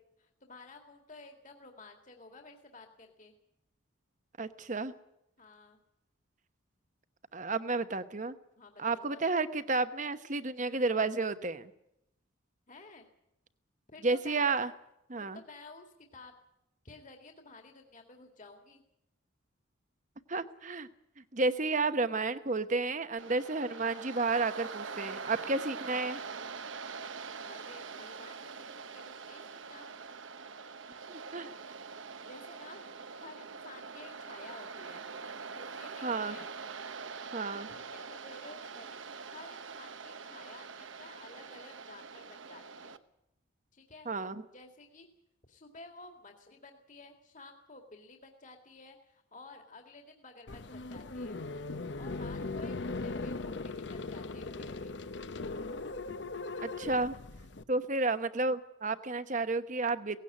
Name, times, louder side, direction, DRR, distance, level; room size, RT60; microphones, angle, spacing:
voice 1, 0.2-3.3 5.4-5.8 8.6-9.2 12.7-13.0 13.9-14.5 15.3-16.3 16.8-18.8 27.5-29.9 32.3-35.1 35.5-36.5 37.5-43.0 43.7-44.1 44.5-45.1 45.5-51.6 52.0-55.0, left 3 dB, 40° left, 4 dB, 2.1 m, -53 dB
voice 2, 4.4-4.9 7.3-8.3 8.8-11.7 14.0-14.7 15.1-15.4 20.3-20.9 21.3-26.2 31.3-31.5 36.0-36.3 37.3-37.7 44.1-44.4 56.6-57.2 57.7-60.2, right 3 dB, 40° right, 11 dB, 1.0 m, -31 dB
Waves surf, 23.2-43.0, right 5 dB, 70° right, 1.0 m, -44 dB
sound 1, 50.5-57.6, left 3 dB, 60° left, 0.8 m, -39 dB
18.0 x 16.0 x 9.9 m, 0.84 s
head